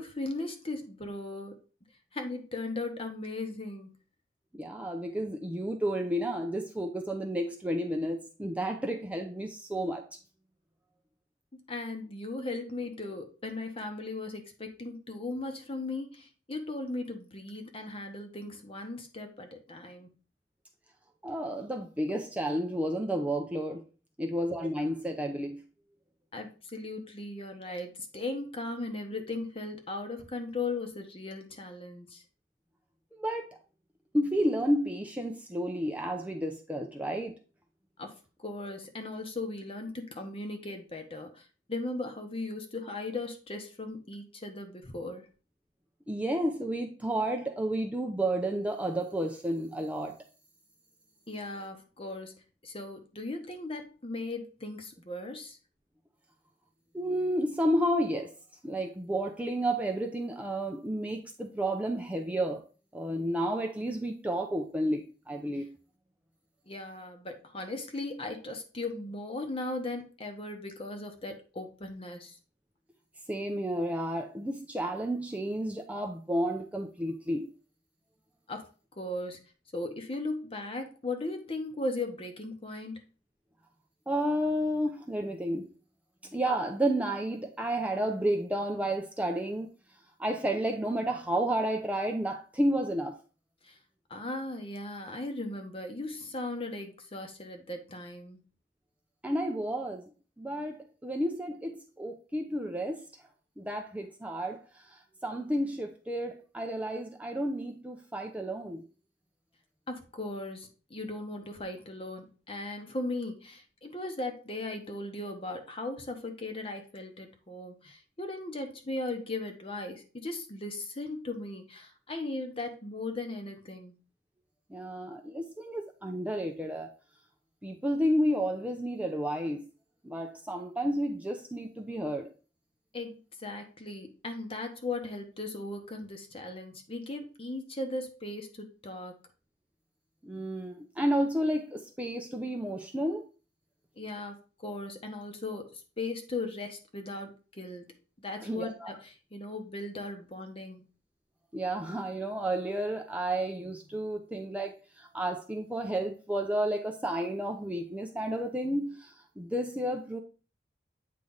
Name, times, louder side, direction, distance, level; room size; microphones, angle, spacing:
voice 1, 0.0-1.6 2.1-3.9 11.5-20.1 26.3-32.2 38.0-45.3 51.3-55.6 66.7-72.4 78.5-78.7 79.0-79.4 79.7-83.0 93.6-93.8 94.1-98.4 109.9-124.0 132.9-139.2 144.0-150.8, left 2 dB, 35° left, 1.0 m, -38 dB
voice 2, 4.5-10.0 21.2-23.8 24.2-25.6 33.2-33.5 34.1-37.3 46.1-50.2 56.9-58.3 58.6-62.6 62.9-65.7 73.3-77.5 84.1-85.7 86.3-89.7 90.2-93.1 99.2-100.0 100.4-103.1 103.6-104.6 105.2-108.8 124.7-126.9 127.6-129.7 130.0-132.3 140.2-143.2 148.4-148.9 151.5-160.2, right 1 dB, 10° right, 0.6 m, -31 dB
8.5 x 3.3 x 3.9 m
head